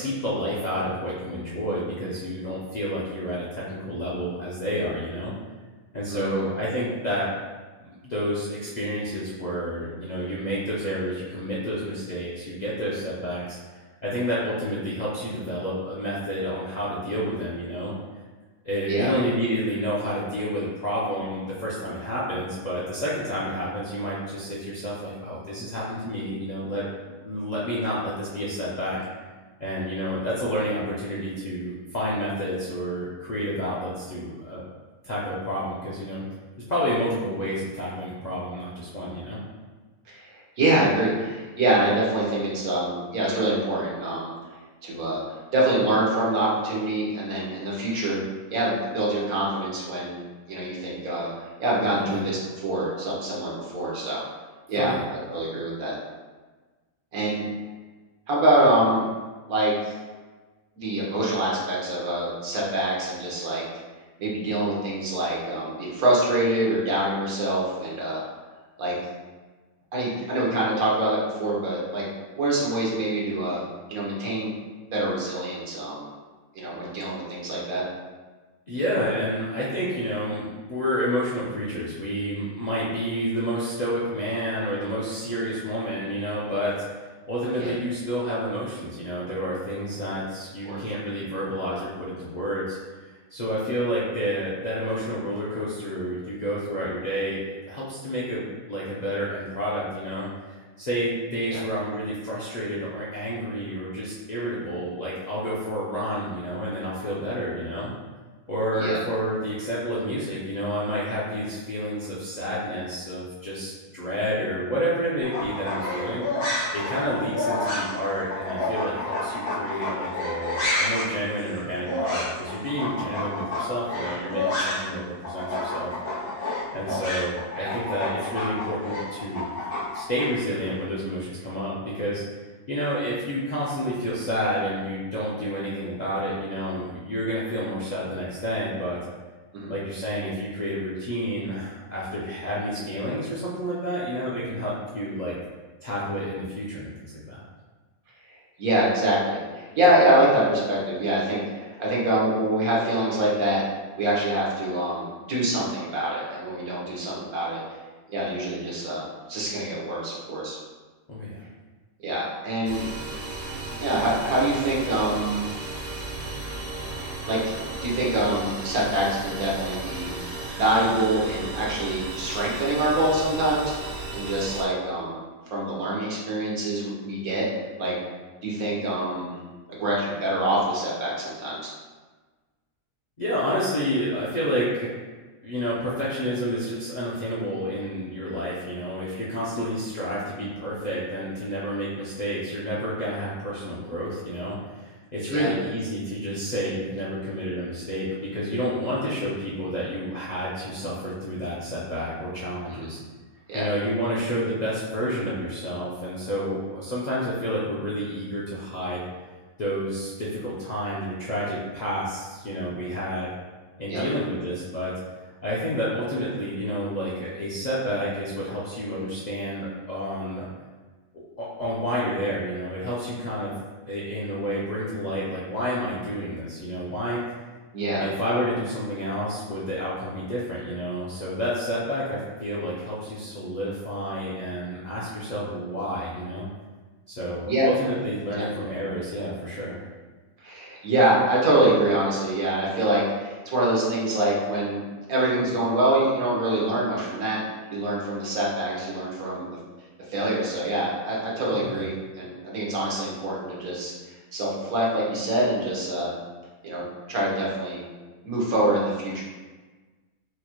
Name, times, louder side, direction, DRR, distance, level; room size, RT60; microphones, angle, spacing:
voice 1, 0.0-5.3 5.9-7.3 7.8-13.6 14.0-17.9 18.6-26.9 27.2-29.0 29.6-34.6 35.0-36.3 36.7-39.4 51.9-52.2 54.8-55.0 78.7-86.9 87.3-107.9 108.5-116.3 116.7-125.9 126.7-139.0 139.7-145.4 145.8-146.9 147.3-147.4 161.1-161.4 183.2-184.9 185.4-203.0 203.5-209.1 209.6-213.3 213.8-214.9 215.4-220.5 221.1-223.5 223.9-227.2 228.0-236.5 237.1-239.9 251.5-251.9, equal, 55° left, -8 dB, 0.4 m, -29 dB
voice 2, 6.1-6.4 18.9-19.1 40.1-44.3 44.8-45.2 45.5-48.2 48.5-50.2 50.5-51.3 51.6-54.2 54.7-54.9 55.3-55.9 57.1-57.4 58.3-59.0 59.5-60.0 60.8-63.6 64.2-68.2 68.8-68.9 69.9-72.1 72.4-73.6 73.9-74.5 74.9-76.1 76.5-77.8 87.6-87.7 90.6-90.8 101.5-101.6 108.7-109.0 127.6-127.7 139.5-139.7 148.6-153.6 154.0-157.6 158.1-160.6 162.0-162.8 163.8-165.4 167.0-167.5 167.8-170.1 170.5-173.7 174.1-177.5 177.8-177.9 178.4-179.3 179.8-181.7 195.3-195.5 202.7-202.9 203.5-203.7 213.9-214.0 227.7-228.1 237.5-237.7 238.3-238.4 240.4-244.8 245.1-247.4 247.7-249.6 250.1-253.9 254.3-256.1 256.6-256.8 257.1-257.8 258.2-259.2, right 1 dB, 90° right, -4 dB, 1.4 m, -25 dB
sound 1, 115.2-125.0 125.2-130.3, left 2 dB, 85° left, 1.9 m, -29 dB
sound 2, 162.7-174.7, right 2 dB, 70° right, 1.0 m, -35 dB
4.7 x 2.1 x 2.9 m, 1.3 s
omnidirectional pair, 1.5 m